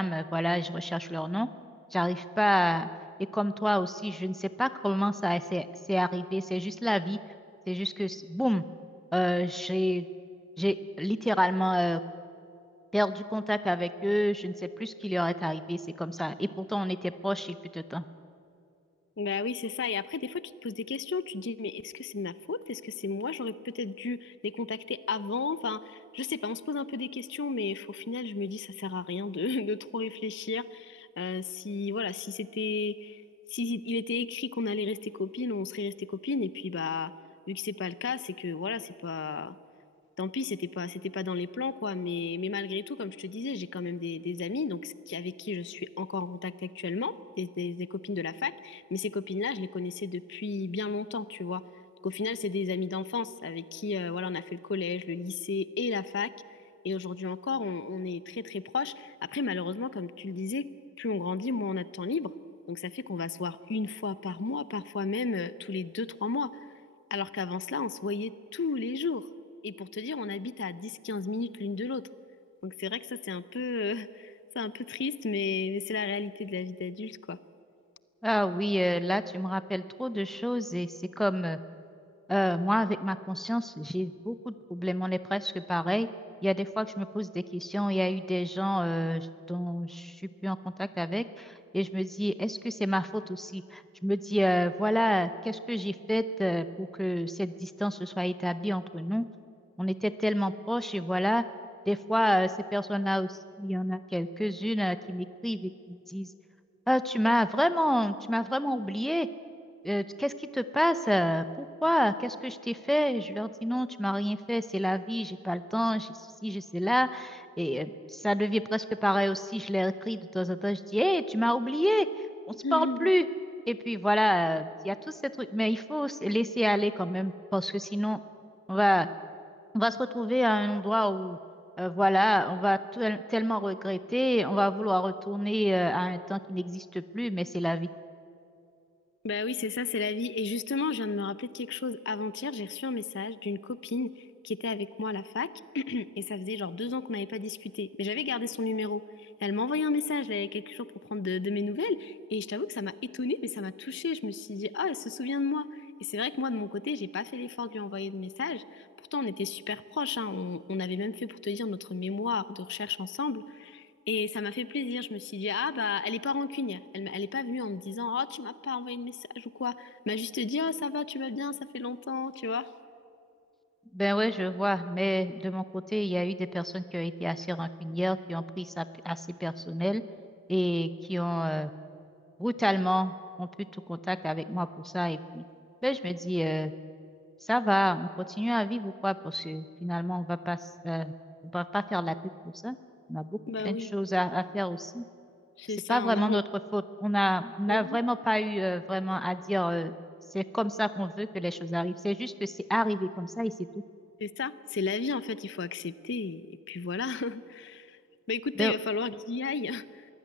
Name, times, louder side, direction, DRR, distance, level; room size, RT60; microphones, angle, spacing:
voice 1, 0.0-1.5 1.9-2.9 3.3-7.2 7.7-8.6 9.1-10.1 10.6-12.0 12.9-18.0 78.2-80.9 81.2-81.6 82.3-86.1 86.4-90.1 90.4-99.2 99.8-101.4 101.9-106.3 106.9-109.3 109.8-116.1 116.4-122.1 122.5-123.3 123.7-128.2 128.7-129.1 129.7-131.4 131.8-137.9 173.9-180.0 180.5-181.7 182.4-183.1 183.4-183.5 183.9-184.7 184.9-185.4 185.8-186.7 187.5-188.1 188.4-190.6 190.8-191.1 191.5-192.1 192.6-192.8 193.1-193.4 193.6-195.0 195.9-196.4 196.7-199.9 200.3-203.5 208.6-208.7, equal, ahead, 11 dB, 0.6 m, -28 dB
voice 2, 19.2-33.2 33.5-37.1 37.5-39.6 40.2-51.6 52.0-56.3 56.8-60.6 61.0-62.3 62.7-66.5 67.1-69.3 69.6-72.0 72.6-77.4 122.6-123.1 139.2-145.5 145.7-158.8 159.1-172.7 193.5-193.9 195.6-196.4 197.7-198.0 204.2-208.0 208.3-209.8, left 4 dB, 55° left, 17 dB, 0.6 m, -33 dB
22.5 x 16.0 x 9.4 m, 2.5 s
head